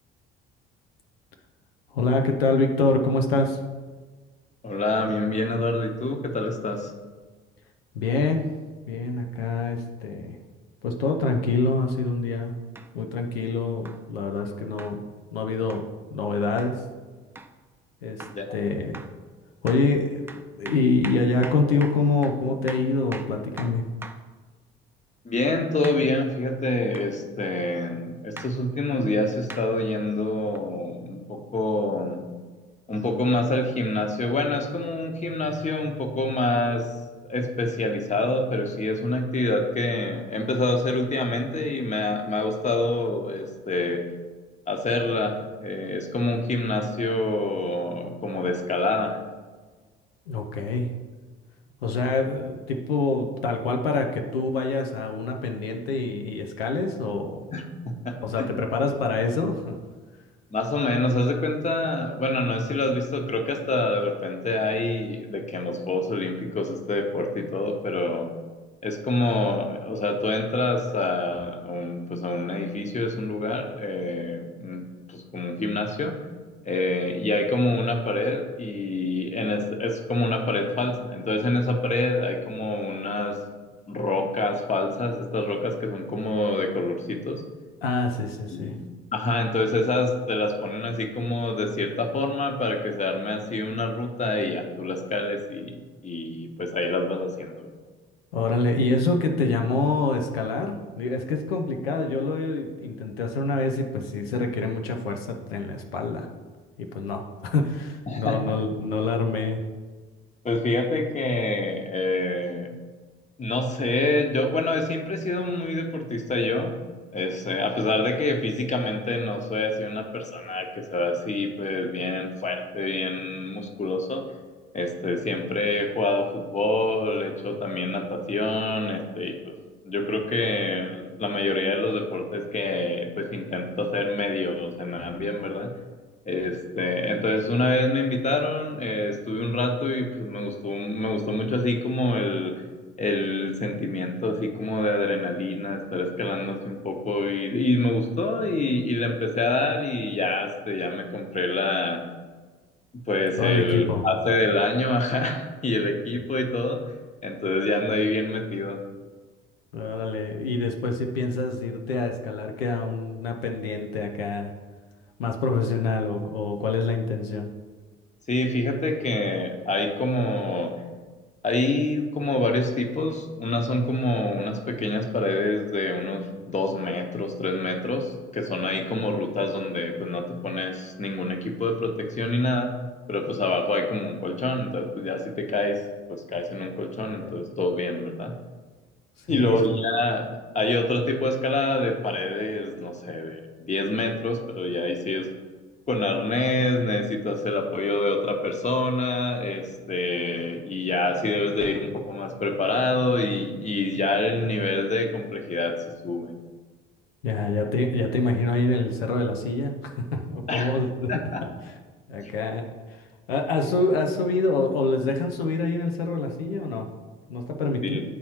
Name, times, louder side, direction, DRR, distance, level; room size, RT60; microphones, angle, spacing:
voice 1, 1.9-3.6 7.9-8.5 8.8-10.4 10.8-12.5 12.9-15.0 15.3-15.8 16.1-16.8 18.0-18.2 18.5-19.0 19.6-23.8 50.3-50.9 51.8-57.4 58.2-59.8 87.8-88.7 98.3-106.3 106.8-109.6 153.4-154.0 159.7-164.5 165.2-167.5 187.2-187.4 189.2-189.6 207.2-211.1 211.6-211.7 212.1-216.9 217.3-218.0, left 3 dB, 80° left, 3 dB, 0.6 m, -26 dB
voice 2, 4.6-6.9 18.3-18.5 25.2-32.2 32.9-37.0 37.3-44.0 44.7-49.2 57.5-58.5 60.5-68.3 68.8-76.2 76.6-83.4 83.9-87.4 88.5-88.8 89.1-97.7 108.1-108.6 110.4-112.7 113.4-116.7 117.1-124.2 124.7-129.6 129.8-135.7 136.3-142.6 143.0-152.0 153.1-157.0 157.2-158.8 168.3-170.7 171.4-182.7 183.1-185.8 186.1-188.3 189.3-190.3 190.5-193.4 193.7-195.3 195.9-205.8 206.0-206.3 210.5-210.8 211.1-211.4 212.2-212.3 217.8-218.0, left 2 dB, 25° left, 4 dB, 1.0 m, -26 dB
sound 1, 12.7-12.9 13.8-14.0 14.8-15.0 15.7-15.9 16.6-16.8 17.3-17.5 18.2-18.4 18.9-19.2 19.7-19.9 20.3-24.3 25.8-26.1 26.9-27.1 28.4-28.5 29.5-29.7 30.5-30.6, right 2 dB, 10° right, 0.4 m, -41 dB
9.1 x 4.0 x 3.0 m, 1.4 s
figure-of-eight pair, 50°, 30 cm